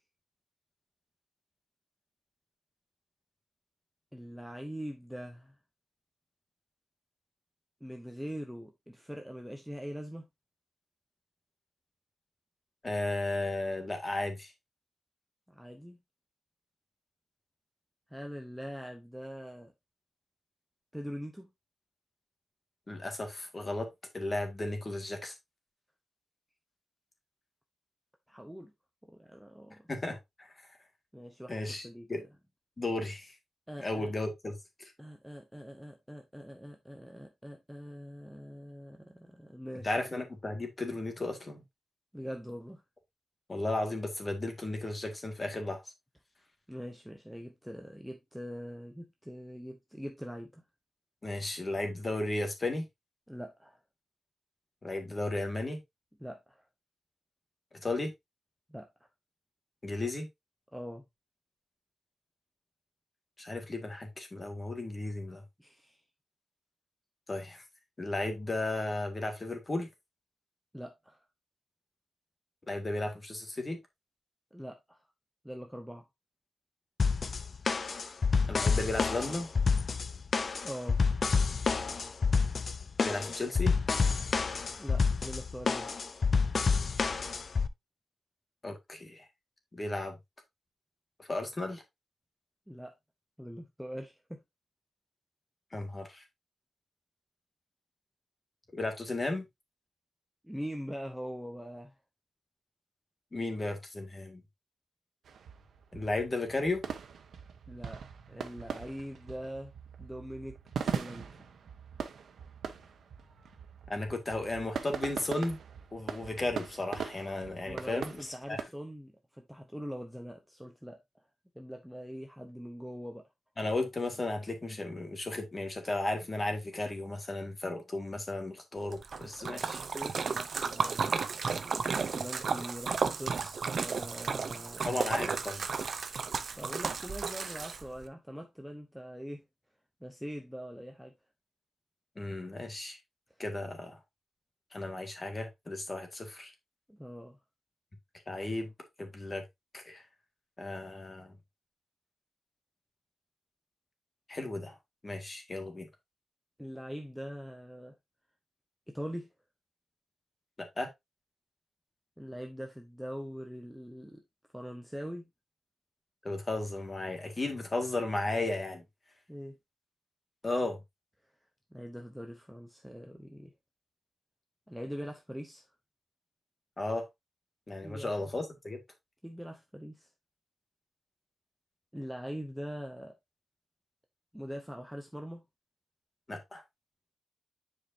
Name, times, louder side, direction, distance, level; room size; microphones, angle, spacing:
voice 1, 4.1-5.5 7.8-10.3 15.5-16.0 18.1-19.7 20.9-21.5 28.3-28.7 29.0-29.9 31.1-32.3 33.7-34.1 35.0-39.9 42.1-42.8 46.7-50.6 53.3-53.8 56.2-56.7 58.7-59.1 60.7-61.0 65.6-66.0 70.7-71.2 74.5-75.1 75.4-76.1 80.6-81.0 84.8-85.9 92.7-92.9 93.4-94.4 100.4-102.0 107.7-109.7 110.0-111.3 117.6-121.0 121.5-123.3 129.5-131.2 132.0-134.9 136.6-139.4 140.0-141.1 146.9-147.4 156.6-157.9 158.9-159.3 162.2-164.2 164.5-165.3 169.3-169.6 171.7-173.5 174.7-175.7 177.8-178.1 179.2-180.1 181.9-183.1 184.3-185.4, equal, ahead, 0.8 m, -43 dB
voice 2, 12.8-14.5 22.9-23.9 24.1-25.3 29.9-30.5 31.5-32.2 32.8-33.3 33.8-34.6 39.8-41.6 43.5-45.8 51.2-52.9 54.8-55.8 57.8-58.1 59.8-60.3 63.4-65.4 67.3-67.6 68.0-69.9 72.7-73.8 78.5-79.5 83.0-83.7 88.6-89.3 89.7-90.2 91.2-91.8 95.7-96.2 98.7-99.4 103.3-104.4 105.9-106.8 113.9-115.6 115.9-118.6 123.6-129.8 134.8-135.7 142.2-143.0 143.4-144.0 144.7-146.5 148.3-148.7 149.0-149.4 149.7-150.0 150.6-151.3 154.3-154.7 155.0-155.9 160.6-160.9 166.2-168.8 170.4-170.8 176.8-177.1 177.7-178.8 186.3-186.6, left 2 dB, 25° left, 1.9 m, -34 dB
sound 1, 77.0-87.7, left 5 dB, 40° left, 0.6 m, -28 dB
sound 2, 105.2-118.6, right 7 dB, 85° right, 1.1 m, -41 dB
Splash splatter, 128.9-138.0, right 5 dB, 50° right, 0.7 m, -33 dB
9.8 x 4.9 x 2.7 m
wide cardioid pair, 155°, 0 cm